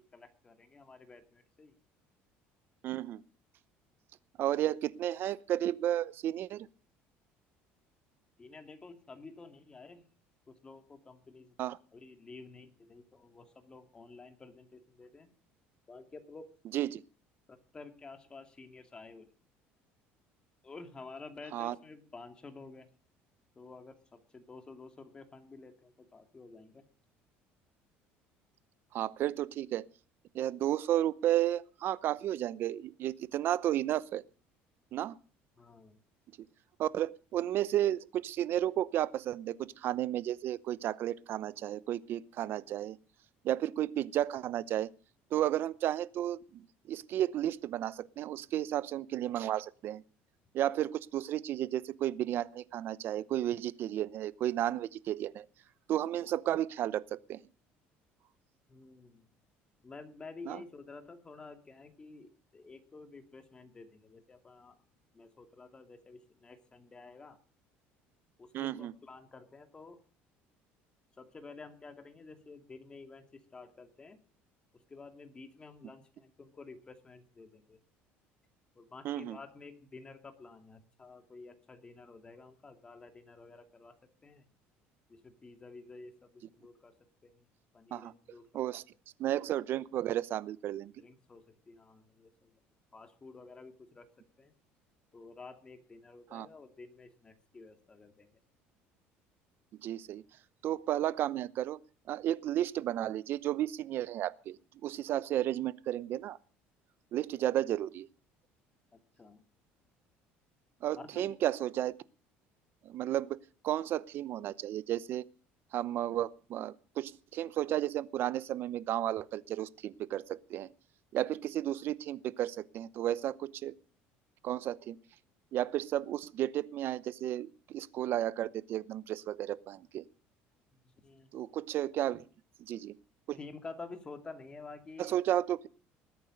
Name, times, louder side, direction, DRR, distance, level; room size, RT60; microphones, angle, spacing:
voice 1, 0.0-1.7 4.4-4.5 8.4-10.1 10.5-11.6 11.9-15.3 15.9-16.6 17.5-19.3 20.6-22.9 23.6-26.9 35.6-36.0 58.7-59.3 59.8-64.8 65.1-67.4 68.4-70.0 71.2-74.2 74.9-77.8 78.8-84.4 85.1-86.9 87.2-87.4 87.7-88.6 91.0-92.5 92.9-94.1 94.4-94.6 95.1-98.3 108.9-109.4 110.9-111.3 131.0-131.3 133.3-135.2, left 3 dB, 20° left, 7 dB, 2.5 m, -51 dB
voice 2, 2.8-3.2 4.4-6.7 11.6-11.8 16.7-17.0 21.5-21.8 28.9-29.8 30.3-34.2 34.9-35.2 36.8-43.0 43.4-44.9 45.3-50.0 50.5-55.4 55.9-57.0 57.3-57.4 60.5-60.6 68.5-68.9 79.0-79.4 87.9-88.1 88.5-88.8 89.2-90.9 96.3-96.5 99.8-100.2 100.6-101.8 102.1-106.4 107.1-108.1 110.8-111.9 112.8-113.4 113.6-115.2 115.7-120.7 121.1-123.8 124.4-125.0 125.5-130.0 131.3-132.2 132.6-133.0 133.3-133.4 135.0-135.7, right 12 dB, 55° right, 19 dB, 0.8 m, -33 dB
20.5 x 9.1 x 6.5 m, 0.39 s
cardioid pair, 130°, 5 cm